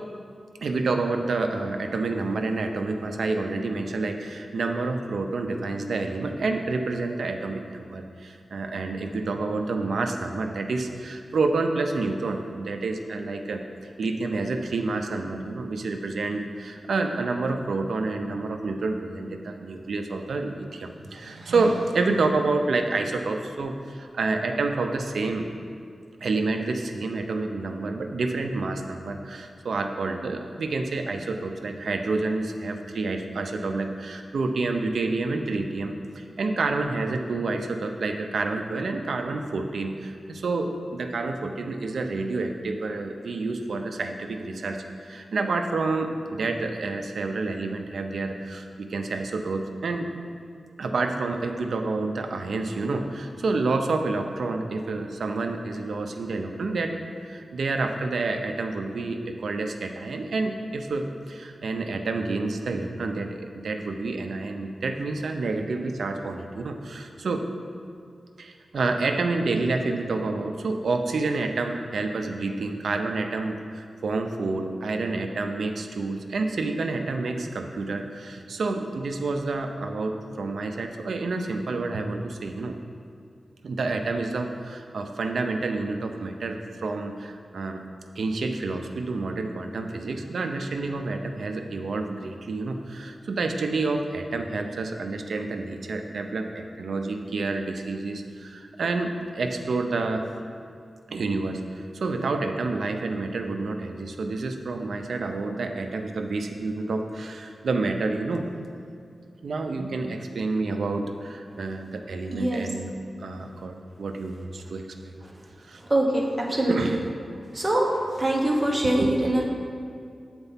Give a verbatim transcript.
if we talk about the uh, atomic number and atomic mass, I already mentioned like number of proton defines the element and represent the atomic number. Uh, and if we talk about the mass number, that is proton plus neutron, that is uh, like uh, lithium has a three mass number, you know, which represent uh, a number of proton and number of neutron present in the nucleus of the lithium. So if we talk about like isotopes, so uh, atoms of the same element with same atomic number but different mass number, so are called uh, we can say isotopes. Like hydrogens have three isotopes like protium, deuterium and tritium, and carbon has a two isotopes like uh, carbon twelve and carbon fourteen. So the carbon fourteen is a radioactive uh, we use for the scientific research. And apart from that, uh, several elements have their, we can say, isotopes. And apart from, if we talk about the ions, you know, so loss of electron, if uh, someone is losing the electron, that thereafter the atom would be called as cation. And if uh, an atom gains the electron, that that would be anion, that means a negatively charged on it, you know. So uh, atom in daily life, if we talk about, so oxygen atom help us breathing, carbon atom form food, iron atom makes tools, and silicon atom makes computer. So this was the about from my side. So in a simple word I want to say, you know, the atom is the uh, fundamental unit of matter. From uh, ancient philosophy to modern quantum physics, the understanding of atom has evolved greatly, you know. So the study of atom helps us understand the nature, develop technology, cure diseases, and explore the universe. So without atom, life and matter would not exist. So this is from my side about the atoms, the basic unit of the matter, you know. Now you can explain me about uh, the element Yes. and uh, what you want to explain. Okay, absolutely. So, thank you for sharing it in a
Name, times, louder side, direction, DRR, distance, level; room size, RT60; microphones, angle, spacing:
voice 1, 0.6-13.6 14.0-25.4 26.2-50.1 50.8-56.9 57.3-67.4 68.4-82.8 83.6-87.8 88.2-100.2 101.1-108.5 109.4-115.1 115.6-115.8 116.7-117.0 118.8-119.1, right 3 dB, 80° right, 5 dB, 0.6 m, -29 dB
voice 2, 112.3-112.6 115.9-117.0 117.5-117.9 118.2-119.5, right 1 dB, 25° right, -2 dB, 1.3 m, -23 dB
8.1 x 4.4 x 5.7 m, 2.4 s
wide cardioid pair, 85°, 0 cm